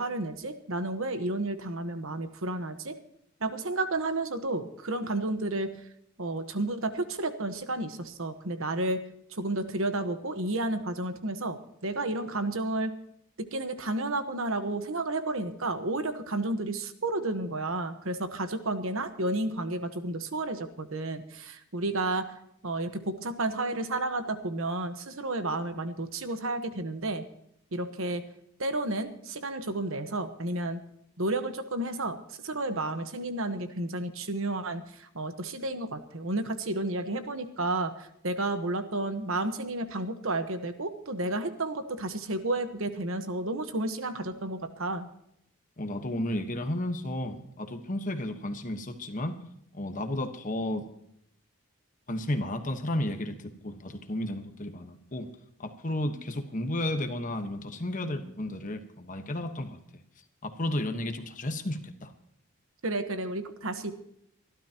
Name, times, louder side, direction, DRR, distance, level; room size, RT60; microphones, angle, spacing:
voice 1, 0.0-2.9 3.4-5.7 6.2-9.0 9.3-11.6 11.8-12.9 13.4-22.2 22.6-27.2 27.7-28.2 28.6-30.8 31.2-32.2 32.4-45.1 62.8-63.9, right 2 dB, 65° right, 9 dB, 1.2 m, -31 dB
voice 2, 45.8-49.4 49.7-50.9 52.1-55.3 55.6-59.8 60.4-62.1, left 1 dB, 35° left, 7 dB, 1.3 m, -33 dB
24.5 x 12.5 x 2.9 m, 0.72 s
head